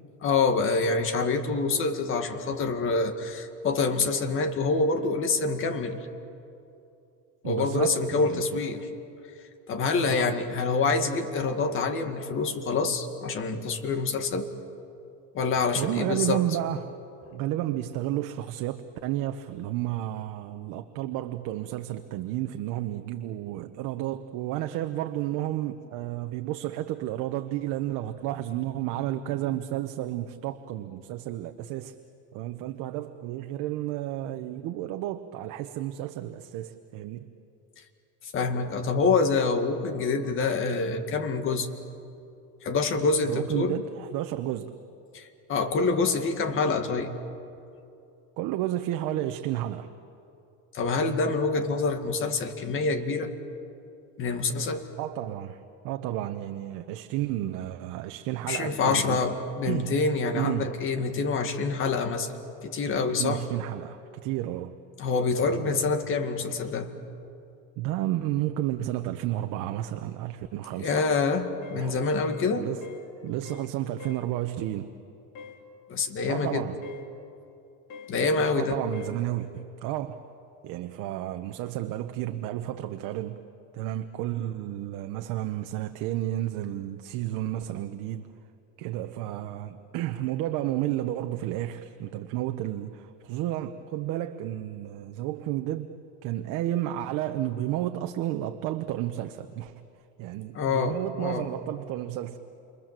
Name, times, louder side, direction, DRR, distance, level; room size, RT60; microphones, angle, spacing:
voice 1, 0.2-6.0 7.4-8.9 9.7-14.5 15.3-16.4 38.2-41.7 42.6-43.8 45.1-47.1 50.7-53.3 54.2-54.9 58.5-62.3 62.6-63.4 65.0-66.9 70.8-72.7 75.9-76.7 78.1-78.8 100.5-101.5, left 4 dB, 40° left, 6 dB, 2.1 m, -26 dB
voice 2, 7.4-8.6 10.0-10.4 15.8-16.9 17.3-31.9 32.3-37.3 43.3-44.7 48.4-49.9 55.0-59.2 59.7-59.9 60.3-60.8 62.8-64.7 65.4-65.9 67.8-71.0 71.7-72.0 72.5-72.8 73.2-74.9 76.3-76.8 78.5-80.4 80.6-83.4 83.7-88.3 88.8-95.9 96.2-99.7 100.2-102.4, right 13 dB, 70° right, 7 dB, 1.0 m, -32 dB
sound 1, 71.6-71.9 72.2-72.5 72.8-73.1 73.5-73.7 74.0-74.3 75.4-75.6 76.8-77.1 77.9-78.2 78.9-79.2, left 6 dB, 60° left, 4.1 m, -45 dB
28.5 x 24.5 x 7.6 m, 2.7 s
cardioid pair, 160°, 32 cm